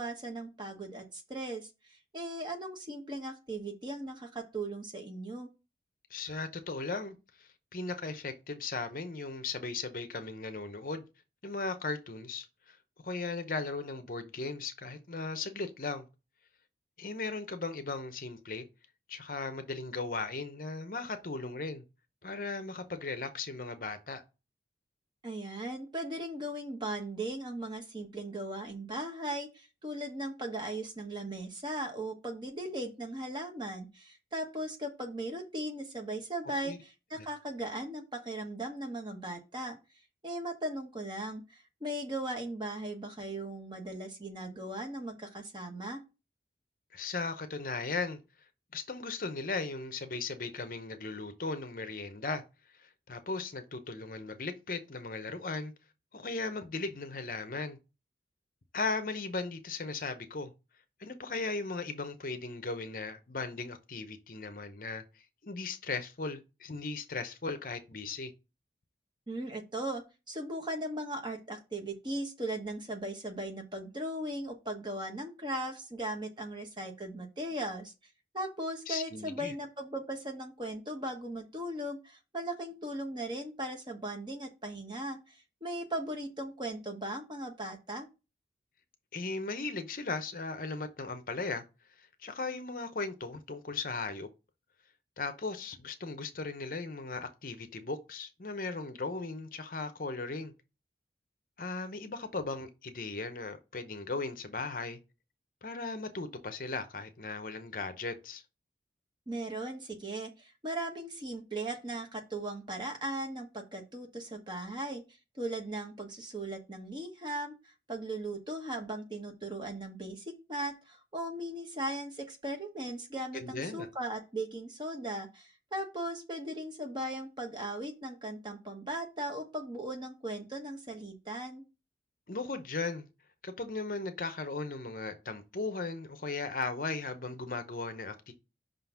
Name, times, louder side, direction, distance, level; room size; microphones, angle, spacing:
voice 1, 0.0-5.5 25.2-39.8 40.2-46.0 69.3-77.9 78.3-88.1 109.3-115.0 115.4-131.6, right 1 dB, 25° right, 1.1 m, -38 dB
voice 2, 6.1-11.0 11.4-12.8 13.0-16.1 17.0-18.6 19.1-21.8 22.2-24.2 36.6-36.8 46.9-48.2 48.7-52.4 52.8-55.7 56.1-57.8 58.7-60.5 61.0-65.0 65.4-68.3 78.9-79.5 89.1-91.6 92.2-94.3 95.2-100.5 101.6-105.0 105.6-108.4 123.3-123.9 132.3-133.1 133.4-138.3, left 3 dB, 50° left, 0.7 m, -37 dB
5.6 x 3.8 x 5.7 m
head